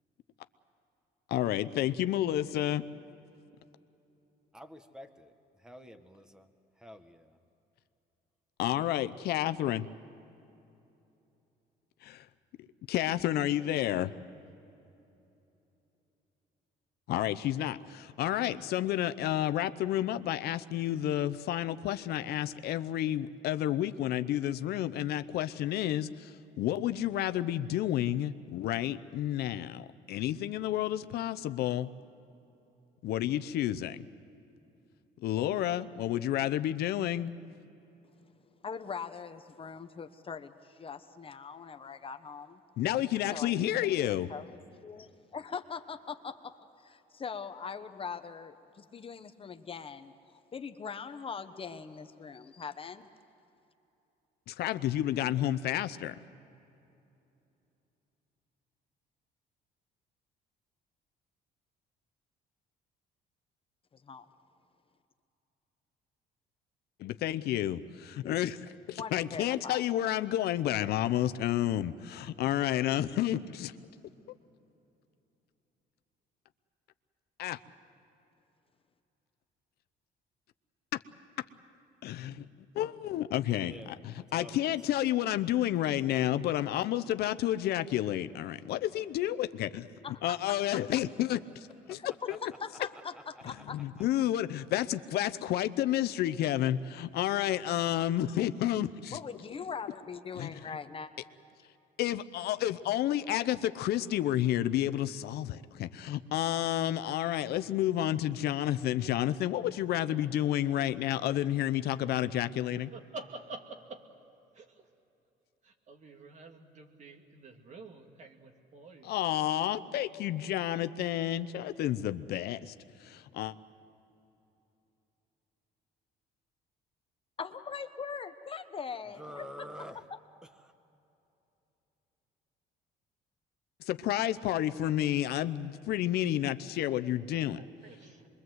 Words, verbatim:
All right. Thank you, Melissa. I respect it. Hell yeah, Melissa. Hell yeah. All right, Catherine. Catherine, are you there? All right, she's not. All right, so I'm going to uh, wrap the room up by asking you the final question I ask every other week when I do this room, and that question is, what would you rather be doing right now? Anything in the world is possible. What are you choosing? Laura, what would you rather be doing? I would rather this room to have started just now whenever I got home. Now we can so actually hear you. So I would rather just be doing this room again. Maybe Groundhog Daying this room, Kevin. Traffic, because you would have gotten home faster. Was home. But thank you. I can't tell you where I'm going, but I'm almost home. All right. Um, ah. Okay. I, I can't tell you what I'm doing right now, but I'm almost about to ejaculate. All right. What is he doing? Okay. Uh, oh, Ooh, what, that's that's quite the mystery, Kevin. All right. Um, what would you rather be doing right now? If if only Agatha Christie were here to be able to solve it. Okay. Um. All right. Let's move on to Jonathan. Jonathan, what would you rather be doing right now, other than hearing me talk about ejaculating? I'll be rather to be in this room hanging with boys. Aw, thank you, Jonathan. Jonathan's the best. Uh, oh my word, Kevin! Surprise party for me. I'm pretty mean of you not to share what you're doing.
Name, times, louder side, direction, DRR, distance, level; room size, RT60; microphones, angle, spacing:
voice 1, 1.3-2.8 8.6-9.8 12.0-12.2 12.9-14.1 17.1-31.9 33.0-34.0 35.2-37.4 42.8-44.3 54.5-56.1 67.0-68.6 68.9-73.7 77.4-77.6 80.9-81.0 82.0-82.5 82.7-83.8 84.0-89.9 90.2-92.0 92.3-92.4 93.7-99.2 100.4-100.5 102.0-112.9 119.0-122.7 123.0-123.5 133.8-137.6, left 12 dB, 70° left, 12 dB, 0.7 m, -30 dB
voice 2, 4.5-6.5 6.8-7.4 83.6-84.0 84.3-84.8 91.9-92.4 92.9-93.2 93.6-93.7 129.1-130.0 130.4-130.7, equal, 5° right, 9 dB, 1.5 m, -49 dB
voice 3, 38.6-42.6 43.3-43.5 43.8-46.5 46.8-53.1 63.9-64.3 68.2-68.4 69.0-69.8 90.0-90.4 90.7-90.8 92.0-93.8 99.1-101.1 127.4-129.4, left 6 dB, 35° left, 9 dB, 1.0 m, -41 dB
voice 4, 109.9-110.3 111.3-112.2 112.9-114.1 114.5-114.9 115.6-119.2 137.5-138.3, right 3 dB, 45° right, 4 dB, 2.4 m, -49 dB
25.0 x 23.0 x 7.9 m, 2.9 s
cardioid pair, 110°, 17 cm